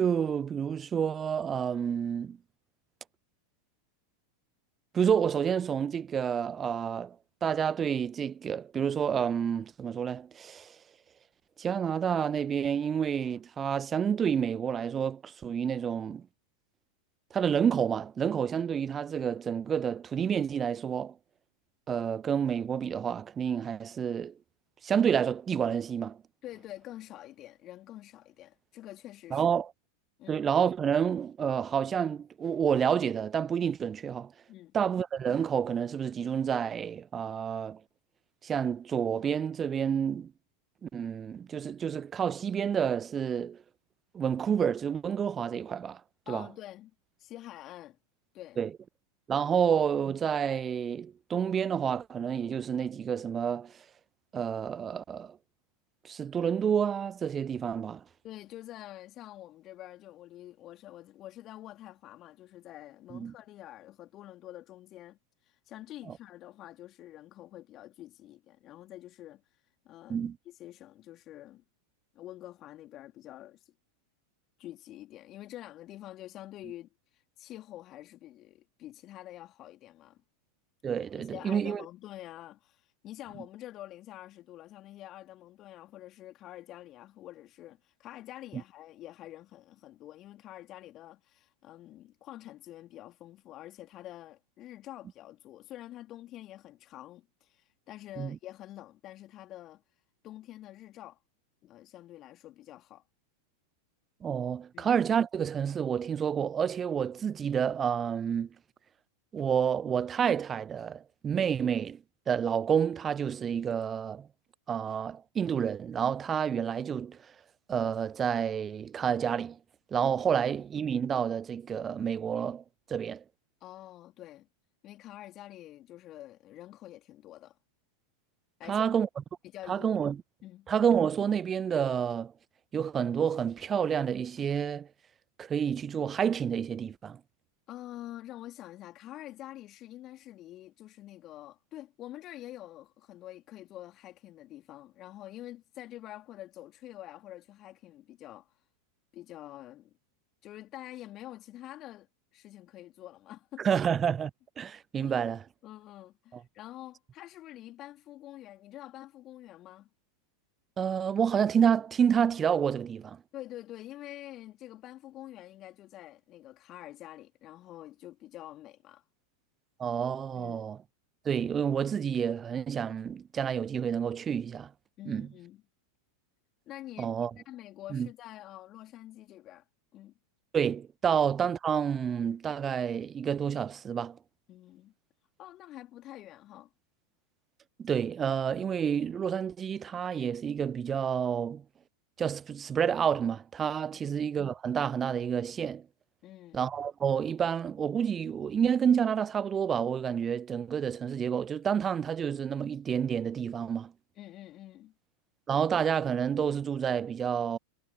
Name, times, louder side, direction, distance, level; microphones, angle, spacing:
voice 1, 0.0-2.4 4.9-7.1 7.4-10.8 11.6-16.3 17.3-21.1 21.9-24.3 24.8-26.2 29.3-29.7 30.3-34.3 34.7-37.8 38.4-40.3 40.8-43.6 44.1-46.0 46.3-46.5 48.6-48.7 49.3-53.7 54.3-55.4 56.0-58.0 63.1-63.3 66.1-66.2 70.1-70.4 80.8-81.8 98.2-98.4 104.2-108.5 109.3-112.0 112.3-114.3 114.7-117.2 117.7-119.6 119.9-122.6 122.9-123.2 128.7-129.1 129.7-130.2 130.7-132.3 132.7-134.9 135.4-137.2 153.6-154.3 154.6-155.4 156.3-156.4 160.8-163.2 169.8-170.8 171.2-174.7 175.1-175.3 177.0-177.3 177.9-178.1 180.5-184.2 187.8-191.6 192.2-195.8 196.5-203.9 205.5-207.6, right 7 dB, 20° right, 1.0 m, -29 dB
voice 2, 26.4-29.5 30.2-30.5 34.5-34.7 46.3-46.9 47.2-48.0 48.3-48.6 58.2-69.4 69.8-71.6 72.1-73.7 74.6-80.2 81.2-99.8 100.2-101.2 101.6-103.0 104.7-104.9 120.2-120.3 123.6-124.5 124.8-127.6 128.6-128.9 129.5-129.9 130.4-130.7 137.7-148.6 149.1-149.9 150.4-152.1 152.3-153.7 155.0-155.2 155.6-159.9 163.3-169.0 170.4-170.7 175.0-175.6 176.7-179.6 179.9-180.1 181.1-181.2 184.5-184.9 185.4-186.7 193.9-194.2 196.2-196.6 204.2-204.9, left 14 dB, 35° left, 2.8 m, -47 dB
figure-of-eight pair, 90°, 0 cm